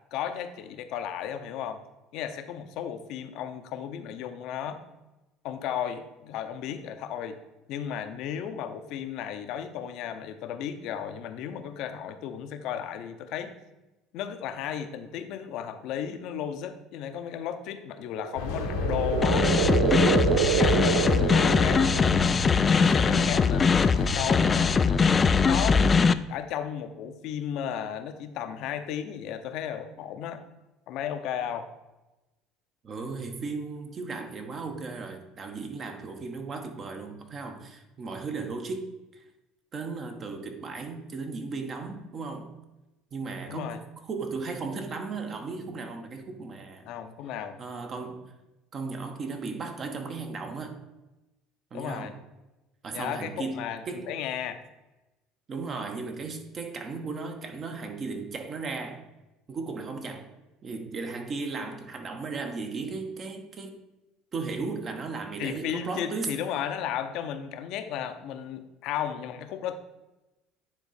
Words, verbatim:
có giá trị để coi lại, ông hiểu không? Nghĩa là sẽ có một số bộ phim ông không có biết nội dung của nó, ông coi rồi ông biết rồi thôi. Nhưng mà nếu mà bộ phim này đối với tôi nha, mà tôi đã biết rồi, nhưng mà nếu mà có cơ hội tôi vẫn sẽ coi lại, thì tôi thấy nó rất là hay, tình tiết nó rất là hợp lý, nó logic, với lại có mấy cái plot twist mặc dù là không có đô quá. Ở trong một bộ phim mà nó chỉ tầm hai tiếng như vậy tôi thấy là ổn á. Ông thấy ok không? Ừ thì phim chiếu rạp thì quá ok rồi, đạo diễn làm thì bộ phim nó quá tuyệt vời luôn, ông thấy không? Mọi thứ đều logic, đến ờ, từ kịch bản cho đến diễn viên đóng, đúng không? Nhưng mà Đúng có rồi. một khúc mà tôi thấy không thích lắm á, là ông biết khúc nào không? Là cái khúc mà Không, khúc nào? ờ, con con nhỏ kia nó bị bắt ở trong cái hang động á, ông Đúng nhớ rồi. không? Ở xong Nhớ cái thằng khúc kia mà cái bé Nga. đúng rồi, nhưng mà cái cái cảnh của nó, cảnh nó thằng kia định chặt nó ra, cuối cùng là không chặt. Vậy, vậy là thằng kia làm hành động nó để làm gì? Cái cái cái cái tôi hiểu là nó làm vậy Thì để có phim plot chứ, thì twist. đúng rồi, nó làm cho mình cảm giác là mình ao, nhưng mà cái khúc đó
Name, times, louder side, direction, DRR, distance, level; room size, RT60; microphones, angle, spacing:
voice 1, 0.1-1.8 2.1-4.8 5.4-7.4 7.7-13.6 14.1-20.0 20.6-22.3 22.7-24.8 25.4-25.9 26.3-30.4 30.9-31.7 43.5-43.8 46.8-47.6 51.7-52.1 52.9-54.6 65.4-69.7, left 9 dB, 65° left, 8 dB, 0.7 m, -34 dB
sound 1, 18.2-22.4, right 10 dB, 85° right, 0.4 m, -27 dB
sound 2, 18.3-25.9, left 5 dB, 85° left, 1.1 m, -30 dB
sound 3, 19.2-26.1, left 5 dB, 30° left, 0.3 m, -22 dB
voice 2, 32.8-39.2 39.7-42.5 43.1-43.8 44.1-46.9 47.6-48.2 48.7-50.8 51.7-52.1 52.8-54.1 55.5-59.0 59.5-60.3 60.6-63.8 64.3-66.3, right 4 dB, 40° right, 5 dB, 1.2 m, -36 dB
9.6 x 3.8 x 4.2 m, 1.0 s
supercardioid pair, 80°, 0 cm